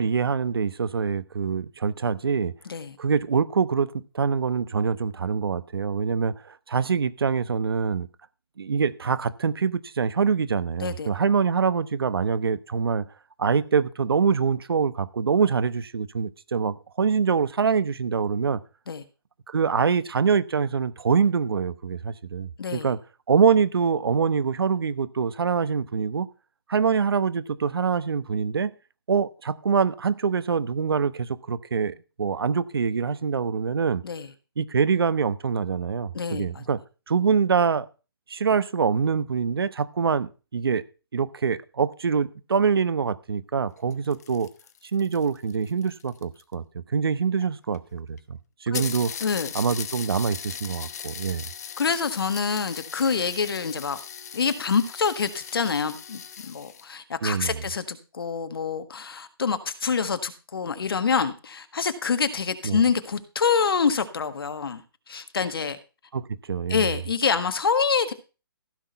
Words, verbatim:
이해하는 데 있어서의 그 절차지 네. 그게 옳고 그렇다는 거는 전혀 좀 다른 것 같아요. 왜냐면 자식 입장에서는 이 이게 다 같은 피부치잖아요. 혈육이잖아요. 그 네네. 할머니, 할아버지가 만약에 정말 아이 때부터 너무 좋은 추억을 갖고 너무 잘해 주시고 정말 진짜 막 헌신적으로 사랑해 주신다 그러면 네. 그 아이 자녀 입장에서는 더 힘든 거예요 그게 사실은. 그러니까 네. 어머니도 어머니고 혈육이고 또 사랑하시는 분이고 할머니, 할아버지도 또 사랑하시는 분인데 어 자꾸만 한쪽에서 누군가를 계속 그렇게 뭐 안 좋게 얘기를 하신다 그러면은 네. 이 괴리감이 엄청나잖아요 네. 그게. 그러니까 맞아요. 두 분 다 싫어할 수가 없는 분인데 자꾸만 이게 이렇게 억지로 떠밀리는 것 같으니까 거기서 또 심리적으로 굉장히 힘들 수밖에 없을 것 같아요. 굉장히 힘드셨을 것 같아요 그래서. 그래 지금도 예. 아마도 좀 남아 있으신 것 같고. 예. 그래서 저는 이제 그 얘기를 인제 막 이게 반복적으로 계속 듣잖아요. 뭐 약 네네. 각색돼서 듣고 뭐 또 막 부풀려서 듣고 막 이러면 사실 그게 되게 네. 듣는 게 고통스럽더라고요. 그러니까 인제 그렇겠죠. 예 예. 이게 아마 성인이 되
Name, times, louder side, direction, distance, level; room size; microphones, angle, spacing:
voice 1, 0.0-2.5 3.0-8.1 8.6-13.1 13.4-18.6 19.5-23.0 23.3-26.3 26.7-28.7 29.1-34.0 34.6-36.8 37.1-37.9 38.3-40.8 41.1-44.5 44.9-46.6 46.9-49.1 49.5-51.5 57.2-57.6 62.6-62.8 66.1-66.9, right 6 dB, 75° right, 1.0 m, -25 dB
voice 2, 2.6-3.0 10.8-11.1 18.9-19.0 22.6-22.9 34.0-34.3 36.1-36.6 48.7-48.8 49.2-49.5 51.8-54.0 54.3-64.8 65.1-65.8 66.7-68.1, left 5 dB, 75° left, 1.6 m, -26 dB
sound 1, 43.8-46.5 47.4-47.5 47.7-47.8 48.2-48.3 48.7-56.9, left 8 dB, 40° left, 0.9 m, -38 dB
15.0 x 6.2 x 5.6 m
hypercardioid pair, 170°, 13 cm